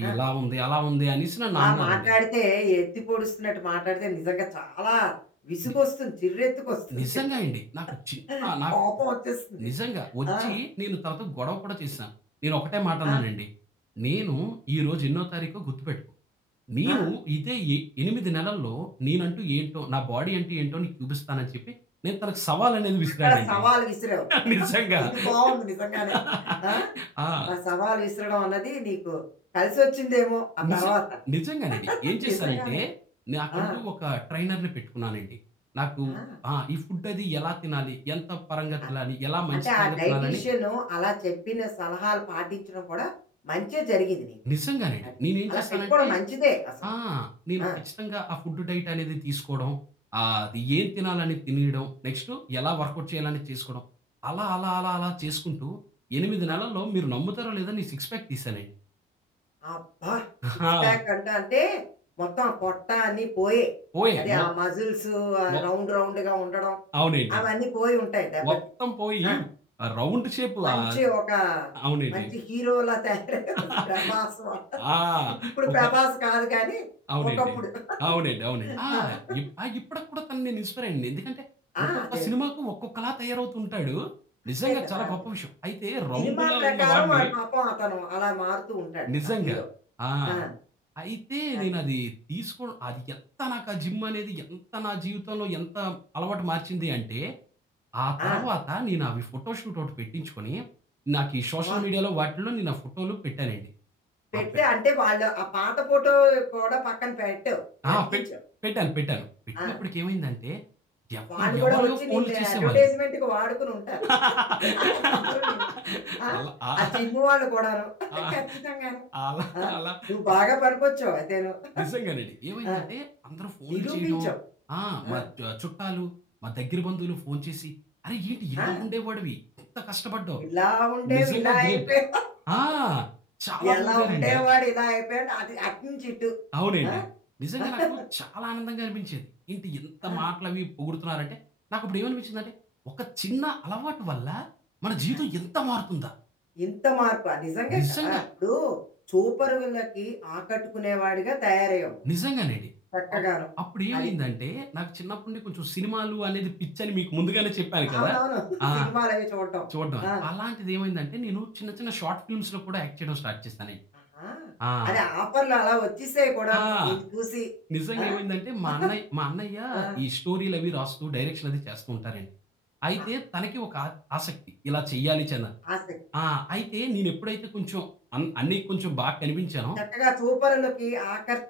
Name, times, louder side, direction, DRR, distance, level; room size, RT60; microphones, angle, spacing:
voice 1, 0.0-2.0 5.6-5.7 6.9-8.7 9.6-12.1 12.4-13.5 14.0-16.0 16.7-21.5 22.0-23.6 24.3-25.3 25.9-27.5 30.6-30.9 31.3-32.9 33.3-35.3 35.7-36.2 36.4-40.4 44.5-46.1 46.8-49.8 50.1-53.8 54.2-55.8 56.1-58.7 60.4-61.0 63.9-64.5 65.5-65.6 66.9-67.4 68.4-69.5 69.8-71.0 71.7-72.3 73.5-74.1 74.8-75.9 77.1-77.6 78.0-81.4 81.8-84.1 84.5-87.3 89.1-89.6 90.0-90.4 91.0-97.3 97.9-100.6 101.1-103.6 104.3-104.4 107.8-108.2 108.6-109.3 109.6-110.6 111.1-112.9 114.0-117.0 118.1-118.6 119.1-120.4 121.8-124.3 124.7-126.1 126.4-127.7 128.0-129.4 129.8-130.4 131.1-131.8 132.5-133.1 133.4-134.4 136.5-137.0 137.4-139.2 139.5-141.3 141.7-142.5 143.0-144.4 144.8-146.1 147.7-148.2 152.0-152.7 153.1-153.2 153.6-158.2 158.6-158.9 159.7-163.8 164.6-165.0 166.5-167.0 167.7-172.3 172.8-174.3 174.6-175.5 176.1-177.9 178.1-179.8, right 1 dB, 15° right, 3 dB, 0.7 m, -29 dB
voice 2, 1.5-5.1 5.5-7.0 8.3-9.7 10.3-10.6 13.0-13.2 16.9-17.1 23.2-24.3 25.0-26.1 26.6-26.9 27.5-29.2 29.5-31.0 31.7-32.8 33.5-33.8 36.1-36.2 38.8-38.9 39.5-43.1 43.4-44.4 45.5-46.7 47.6-47.8 59.6-60.3 60.8-61.8 62.2-63.7 64.2-66.8 67.3-68.5 69.2-69.4 70.6-71.7 72.1-73.6 73.9-74.8 75.6-76.9 77.2-78.0 78.7-79.2 81.7-82.3 84.6-85.1 86.1-89.6 90.2-90.5 91.5-91.6 98.2-98.4 101.7-101.8 104.3-108.2 109.6-109.8 111.3-114.0 114.8-115.5 116.2-116.4 116.8-119.0 119.5-119.8 120.1-121.8 122.6-122.9 123.7-124.4 125.0-125.2 128.6-128.8 130.4-132.2 133.6-136.3 136.8-137.0 137.6-138.0 140.0-140.2 146.6-148.8 149.1-152.0 152.9-153.5 153.9-154.1 157.9-158.4 158.7-159.6 160.0-160.2 164.1-164.5 164.8-167.5 168.0-168.2 168.7-168.9 169.7-170.0 173.0-173.1 175.7-175.8 179.8-181.4, left 2 dB, 40° left, 0 dB, 1.8 m, -26 dB
4.2 x 3.4 x 3.1 m, 0.39 s
cardioid pair, 90°, 20 cm